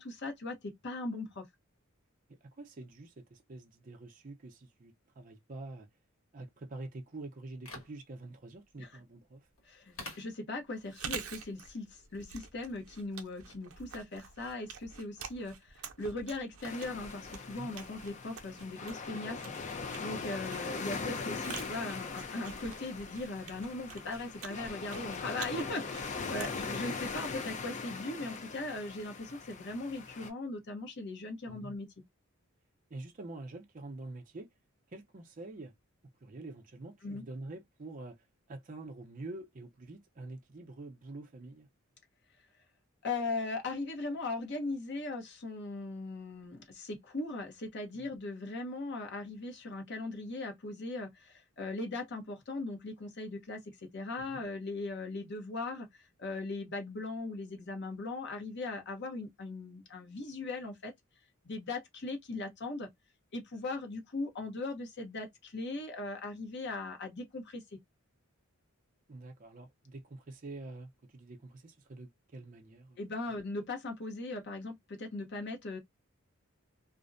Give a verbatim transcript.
tout ça, tu vois, tu es pas un bon prof. Et à quoi c'est dû cette espèce d'idée reçue que si tu travailles pas à préparer tes cours et corriger des copies jusqu'à vingt-trois heures, tu n'es pas un bon prof? Je sais pas à quoi c'est reçu. Est-ce que c'est le, le système qui nous, euh, qui nous pousse à faire ça? Est-ce que c'est aussi euh, le regard extérieur, hein, parce que souvent on entend que les profs sont des grosses feignasses. Donc euh, il y a peut-être aussi, tu vois, un, un côté de dire euh, bah non, non, c'est pas vrai, c'est pas vrai, regardez, on travaille. Voilà. Je ne sais pas en fait à quoi c'est dû, mais en tout cas, euh, j'ai l'impression que c'est vraiment récurrent, notamment chez les jeunes qui rentrent dans le métier. Et justement, un jeune qui rentre dans le métier, quel conseil, au pluriel éventuellement, tu lui Mhm. donnerais pour euh, atteindre au mieux et au plus vite un équilibre boulot-famille? Euh, arriver vraiment à organiser euh, son, ses cours, c'est-à-dire de vraiment euh, arriver sur un calendrier à poser euh, euh, les dates importantes, donc les conseils de classe, et cetera, Mhm. euh, les, euh, les devoirs, euh, les bacs blancs ou les examens blancs, arriver à avoir une- une- un visuel en fait des dates clés qui l'attendent et pouvoir du coup, en dehors de cette date clé, euh, arriver à, à décompresser. D'accord. Alors, décompresser, euh, quand tu dis décompresser, ce serait de quelle manière? Eh ben, euh, ne pas s'imposer, euh, par exemple, peut-être ne pas mettre euh,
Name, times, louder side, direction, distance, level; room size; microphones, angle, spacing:
voice 1, 0.0-1.5 8.8-8.9 9.6-31.9 37.0-37.2 43.0-60.9 61.4-62.9 63.3-67.8 73.0-75.8, left 2 dB, 55° left, 0.8 m, -39 dB
voice 2, 2.4-5.9 6.3-9.5 17.4-17.7 21.6-21.9 31.5-31.7 32.9-34.5 34.9-35.7 36.2-41.7 47.9-48.2 54.2-54.4 69.1-73.0, right 2 dB, 40° right, 0.5 m, -46 dB
sound 1, 7.5-21.6, left 2 dB, 75° left, 1.3 m, -56 dB
Chewing mastication, 10.8-27.7, right 6 dB, 85° right, 0.6 m, -48 dB
Waves Bram Meindersma, 16.6-30.3, left 4 dB, 35° left, 0.4 m, -41 dB
2.5 x 2.1 x 2.5 m
head